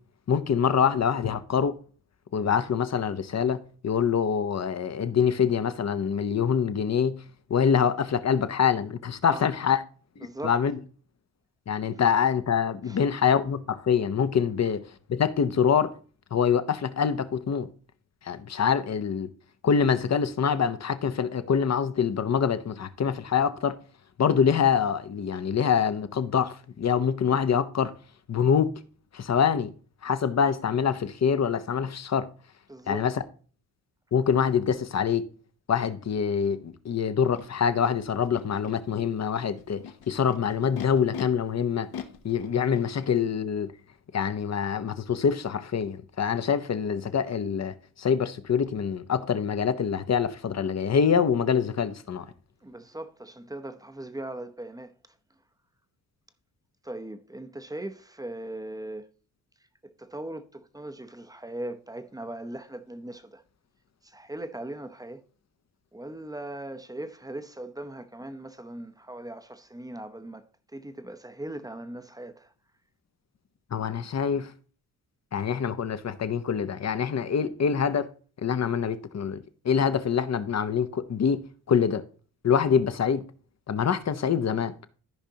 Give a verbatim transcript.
ممكن مرة واحدة واحد يهكره ويبعت له مثلا رسالة يقول له آه، اديني فدية مثلا مليون جنيه والا هوقف لك قلبك حالا، انت مش هتعرف تعمل حاجة. بالظبط. بعمل يعني انت انت بين حياة وموت حرفيا، ممكن ب... بتكة زرار هو يوقف لك قلبك وتموت. يعني مش عارف ال... كل ما الذكاء الاصطناعي بقى متحكم في ال... كل ما قصدي البرمجة بقت متحكمة في الحياة اكتر، برضو ليها يعني ليها نقاط ضعف. ليها ممكن واحد يهكر بنوك في ثواني، حسب بقى يستعملها في الخير ولا يستعملها في الشر. يعني بالظبط. مثلا ممكن واحد يتجسس عليك، واحد ي- يضرك في حاجة، واحد يسرب لك معلومات مهمة، واحد يسرب معلومات دولة كاملة مهمة، ي- يعمل مشاكل يعني ما ما تتوصفش حرفيا. فأنا شايف الذكاء السايبر سيكيورتي من أكتر المجالات اللي هتعلى في الفترة اللي جاية، هي ومجال الذكاء الاصطناعي. بالظبط عشان تقدر تحافظ بيه على البيانات. طيب انت شايف آه، التطور التكنولوجي في الحياة بتاعتنا بقى اللي احنا بندرسه ده سهلت علينا الحياة، ولا شايفها لسه قدامها كمان مثلا حوالي عشر سنين عبال ما تبتدي تبقى سهلت على الناس حياتها؟ هو أنا شايف يعني احنا ما كناش محتاجين كل ده. يعني احنا ايه ايه الهدف اللي احنا عملنا بيه التكنولوجيا؟ ايه الهدف اللي احنا بنعملين كو- بيه كل ده؟ الواحد يبقى سعيد. طب ما الواحد كان سعيد زمان.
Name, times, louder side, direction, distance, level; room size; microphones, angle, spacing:
voice 1, 0.3-1.8 2.3-7.2 7.5-9.8 10.2-10.8 11.7-14.8 15.1-15.9 16.3-17.7 18.2-19.3 19.6-23.8 24.2-27.9 28.3-28.7 29.1-29.7 30.0-32.3 32.9-33.2 34.1-35.3 35.7-41.9 42.2-43.7 44.1-52.3 73.7-74.5 75.3-78.1 78.4-81.4 81.7-82.0 82.4-83.2 83.7-84.7, left 7 dB, 40° left, 0.8 m, -25 dB
voice 2, 10.2-10.6 12.8-13.0 32.7-33.1 52.6-54.9 56.8-59.1 59.8-63.4 64.0-65.2 65.9-72.5, right 1 dB, 10° right, 0.7 m, -39 dB
Animal, 37.3-37.4 38.2-38.7 39.6-41.2 41.9-43.1, left 9 dB, 65° left, 1.0 m, -40 dB
14.0 x 5.0 x 2.8 m
cardioid pair, 65°, 39 cm